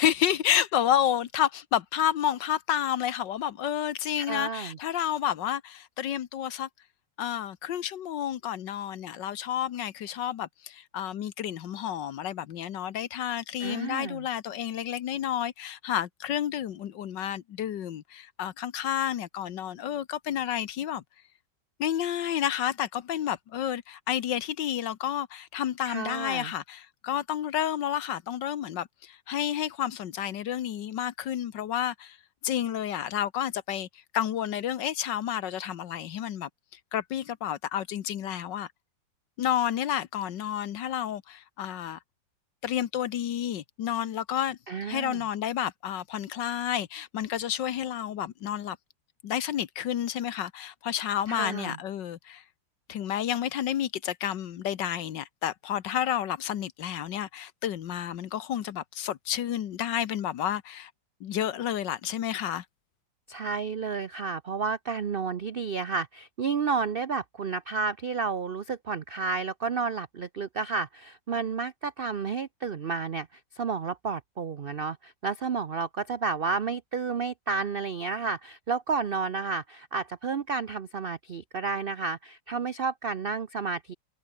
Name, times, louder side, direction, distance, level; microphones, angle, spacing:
voice 1, 0.0-6.7 7.2-21.0 21.8-32.2 32.4-33.9 34.1-36.5 36.9-38.7 39.4-42.0 42.6-48.8 49.2-52.4 52.9-60.9 61.2-62.6, left 10 dB, 70° left, 1.7 m, -30 dB
voice 2, 4.2-4.8 13.6-14.2 25.8-26.5 44.7-45.2 51.3-51.8 63.3-83.9, right 5 dB, 70° right, 0.5 m, -31 dB
omnidirectional pair, 2.0 m